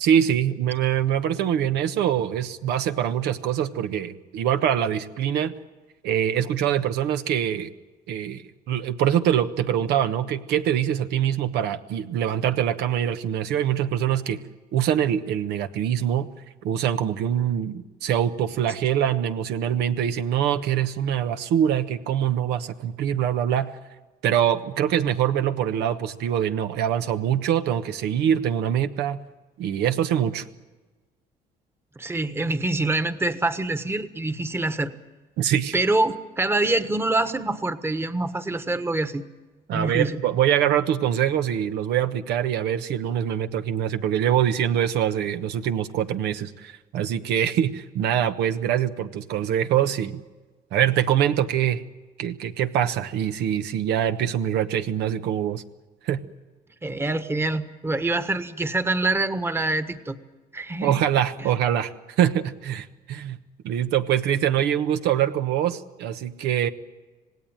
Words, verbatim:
Sí, sí, me, me, me parece muy bien. Eso es base para muchas cosas porque igual para la disciplina, eh, he escuchado de personas que, eh, l- por eso te, lo, te preguntaba, ¿no? ¿Qué, qué te dices a ti mismo para i- levantarte de la cama e ir al gimnasio? Hay muchas personas que usan el, el negativismo, usan como que un, se autoflagelan emocionalmente, dicen, no, que eres una basura, que cómo no vas a cumplir, bla, bla, bla. Pero creo que es mejor verlo por el lado positivo de, no, he avanzado mucho, tengo que seguir, tengo una meta. Y eso hace mucho. Sí, es difícil, obviamente es fácil decir y difícil hacer, Sí. pero cada día que uno lo hace es más fuerte y es más fácil hacerlo y así, es A ver, difícil. vo- voy a agarrar tus consejos y los voy a aplicar y a ver si el lunes me meto al gimnasio, porque llevo diciendo eso hace los últimos cuatro meses. Así que nada, pues gracias por tus consejos y a ver, te comento qué, qué, qué, qué pasa y si, si ya empiezo mi racha de gimnasio como vos. Genial, genial. Y va a ser y que sea tan larga como la de TikTok. Ojalá, ojalá. Listo, pues Cristian, oye, un gusto hablar con vos, así que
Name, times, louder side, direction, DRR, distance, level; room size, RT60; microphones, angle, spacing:
voice 1, 0.0-5.5 6.0-7.7 8.1-14.4 14.7-16.3 16.6-23.7 24.2-29.2 29.6-30.4 35.4-35.7 39.7-50.2 50.7-51.8 52.2-55.6 56.0-56.2 60.8-61.9 62.2-63.4 63.6-66.7, right 10 dB, 80° right, 9 dB, 1.1 m, -24 dB
voice 2, 32.0-34.9 35.7-39.2 39.7-40.2 56.8-60.2 60.5-61.0, right 2 dB, 15° right, 11 dB, 1.3 m, -25 dB
26.5 x 18.0 x 8.9 m, 1.2 s
cardioid pair, 110°, 17 cm